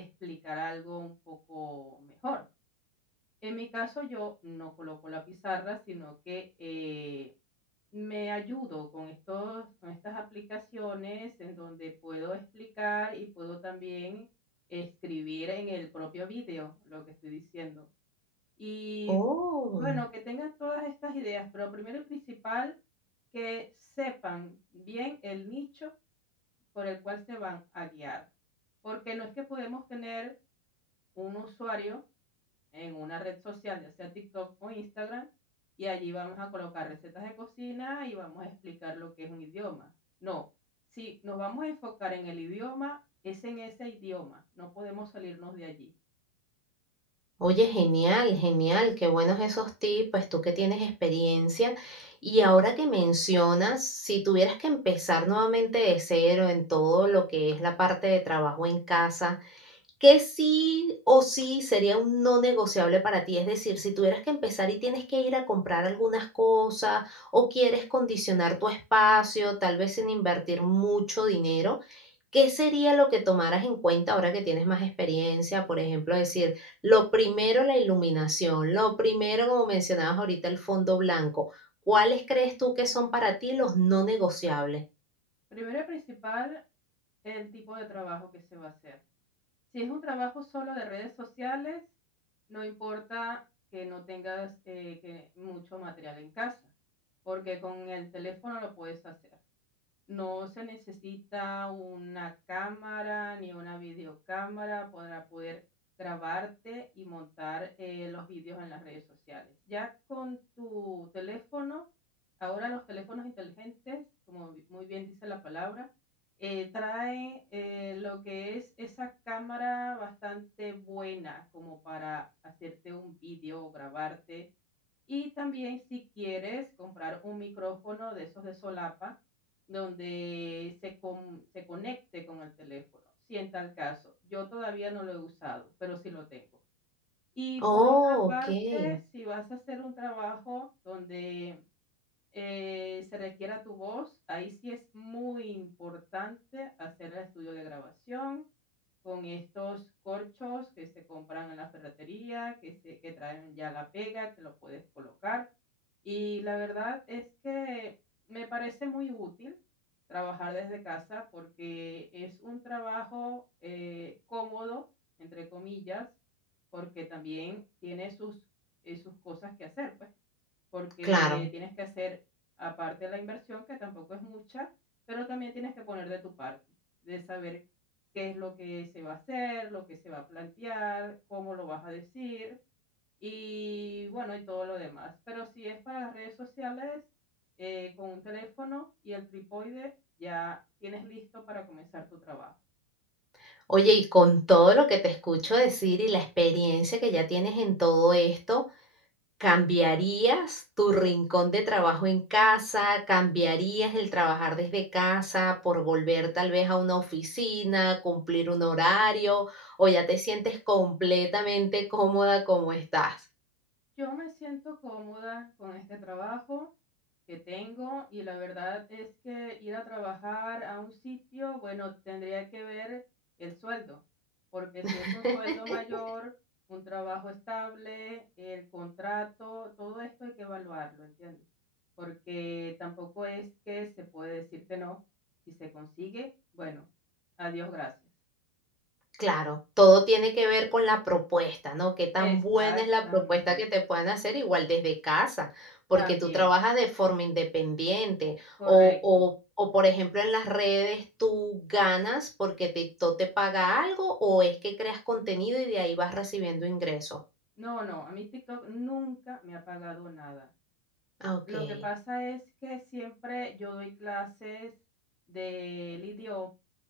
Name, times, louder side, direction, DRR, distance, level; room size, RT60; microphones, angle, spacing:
voice 1, 0.0-2.4 3.4-7.3 7.9-14.3 14.7-17.8 18.6-19.2 19.8-22.7 23.3-23.6 24.0-25.9 26.7-28.2 28.8-30.3 31.2-32.0 32.7-35.2 35.8-39.9 40.2-40.4 41.0-43.0 43.2-45.9 85.5-86.6 87.2-89.0 89.7-91.8 92.5-93.4 93.7-96.5 97.3-99.1 100.1-105.6 106.0-109.0 109.3-111.8 112.4-115.9 116.4-122.2 122.6-124.4 125.1-129.1 129.7-132.8 133.3-136.4 137.4-141.6 142.3-148.4 149.0-155.4 156.0-157.9 158.3-159.6 160.1-164.8 165.2-166.0 166.7-168.4 168.8-169.9 170.7-172.1 172.6-174.7 175.1-176.6 177.0-177.6 178.1-182.5 183.2-187.0 187.6-189.9 190.2-192.5 214.0-216.7 217.3-223.0 223.4-224.0 224.5-226.3 226.7-231.4 232.0-235.0 235.6-236.3 236.5-236.8 237.4-237.9 242.2-243.6 245.9-246.5 248.6-249.2 257.6-260.5 261.5-264.7 265.3-266.5, left 1 dB, 10° left, -5 dB, 0.9 m, -39 dB
voice 2, 19.1-20.0 47.4-59.7 60.0-72.0 72.3-81.4 81.9-84.8 137.6-138.9 171.0-171.4 193.7-198.6 199.4-213.1 224.8-225.3 225.7-225.8 239.2-243.0 243.3-246.0 246.3-249.3 249.6-257.2 261.2-261.8, right 1 dB, 5° right, 0 dB, 1.1 m, -25 dB
2.5 x 2.4 x 3.1 m, 0.24 s
supercardioid pair, 130°, 8 cm